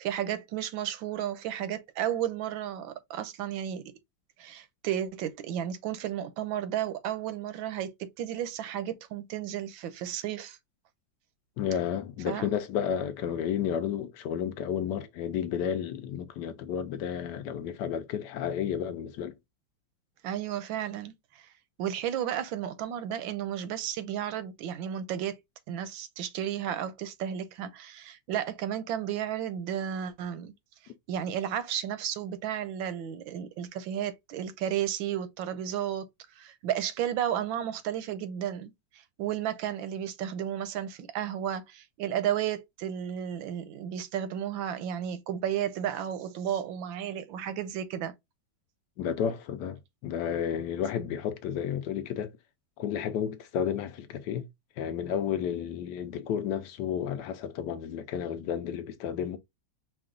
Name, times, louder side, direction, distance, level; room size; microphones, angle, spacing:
voice 1, 0.0-3.8 4.4-10.6 12.3-12.6 20.2-21.5 21.8-25.4 25.7-30.5 31.1-36.1 36.4-48.1, right 10 dB, 85° right, 1.4 m, -33 dB
voice 2, 11.6-19.3 49.0-52.3 52.8-54.5 54.8-59.4, left 8 dB, 70° left, 1.1 m, -32 dB
4.8 x 2.4 x 3.7 m
omnidirectional pair, 2.1 m